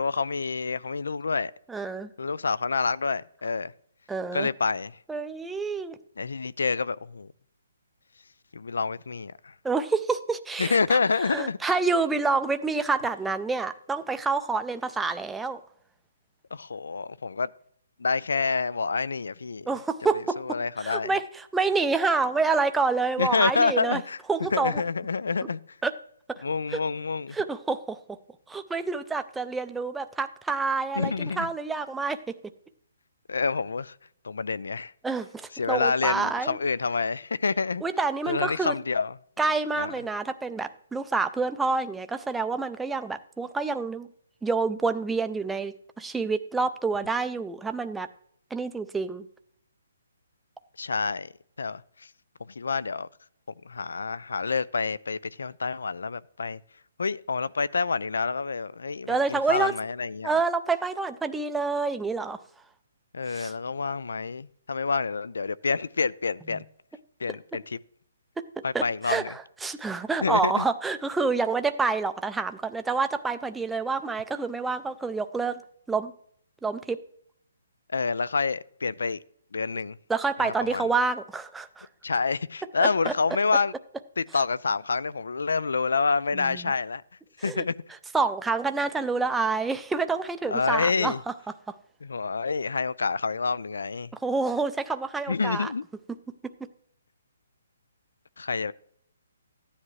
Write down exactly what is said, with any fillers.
เพราะว่าเขามีเขามีลูกด้วยเออลูกสาวเขาน่ารักด้วยเออเออก็เลยไปเฮ้ยในที่นี้เจอก็แบบโอ้โห you belong with me อ่ะถ้า you belong with me ขนาดนั้นเนี่ยต้องไปเข้าคอร์สเรียนภาษาแล้วโอ้โหผมก็ได้แค่บอกไอ้หนีอ่ะพี่จะไปสู้อะไรเขาได้ไม่ไม่หนีห่าวไม่อะไรก่อนเลยบอกไอ้หนีเลยพุ่งตรงมุ่งมุ่งมุ่งไม่รู้จักจะเรียนรู้แบบทักทายอะไรกินข้าวหรือยังไม่เออผมว่าตรงประเด็นไงเสียเวลาเรียนคำอื่นทำไมอุ้ยแต่อันนี้มันก็คือใกล้มากเลยนะถ้าเป็นแบบลูกสาวเพื่อนพ่ออย่างเงี้ยก็แสดงว่ามันก็ยังแบบว่าก็ยังโยนวนเวียนอยู่ในชีวิตรอบตัวได้อยู่ถ้ามันแบบอันนี้จริงๆใช่แต่ผมคิดว่าเดี๋ยวผมหาหาเลิกไปไปไปเที่ยวไต้หวันแล้วแบบไปเฮ้ยอ๋อเราไปไต้หวันอีกแล้วแล้วก็ไปเฮ้ยก็เลยทั้งเอ้ยเราเออเราไปไปไต้หวันพอดีเลยอย่างนี้เหรอเออแล้วก็ว่างไหมถ้าไม่ว่างเดี๋ยวเดี๋ยวเดี๋ยวเปลี่ยนเปลี่ยนเปลี่ยนเปลี่ยนเปลี่ยนเป็นทริปไปไปอีกรอบอ๋อก็คือยังไม่ได้ไปหรอกแต่ถามก่อนนะจะว่าจะไปพอดีเลยว่างไหมก็คือไม่ว่างก็คือยกเลิกล้มล้มทริปเออแล้วค่อยเปลี่ยนไปอีกเดือนหนึ่งแล้วค่อยไปตอนที่เขาว่างใช่แล้วสมมติเขาไม่ว่างติดต่อกันสามครั้งเนี่ยผมเริ่มรู้แล้วว่าไม่น่าใช่แล้วสองครั้งก็น่าจะรู้แล้วไอ้ไม่ต้องให้ถึงสามหรอกโอ้ยให้โอกาสเขาอีกรอบหนึ่งไงโอ้ใช้คำว่าให้โอกาสใคร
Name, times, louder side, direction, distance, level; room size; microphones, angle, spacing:
voice 1, 0.0-1.5 2.2-3.7 4.3-5.0 6.2-7.3 8.5-9.5 10.6-11.7 16.5-17.5 18.0-19.7 20.2-21.1 23.2-24.2 24.5-25.6 26.4-27.4 31.0-31.5 33.3-34.0 34.2-34.9 35.5-37.8 38.3-39.2 39.7-39.9 50.8-51.3 51.6-52.1 52.6-53.1 53.6-56.6 57.0-60.3 63.1-66.6 67.2-67.8 68.6-69.3 70.2-70.7 77.9-79.2 79.5-80.0 80.4-80.9 82.0-83.7 84.2-87.0 87.4-87.7 90.5-91.2 92.0-94.1 95.3-95.8 98.4-98.7, left 4 dB, 90° left, 0.4 m, -28 dB
voice 2, 1.7-2.1 4.1-4.5 5.1-6.0 9.6-15.6 19.7-20.4 20.8-24.0 24.3-24.8 25.8-25.9 26.3-26.4 26.7-26.8 27.3-28.2 28.5-32.2 35.0-36.6 37.8-38.7 39.4-44.1 44.4-48.1 48.5-49.2 59.1-59.7 60.2-62.4 63.3-63.5 68.7-75.6 75.9-76.1 76.6-77.0 80.1-81.9 82.8-83.1 86.4-86.6 87.4-87.6 88.1-91.1 91.7-91.8 94.2-95.7, right 4 dB, 5° right, 0.4 m, -28 dB
14.0 x 9.9 x 3.2 m
hypercardioid pair, 170°, 0 cm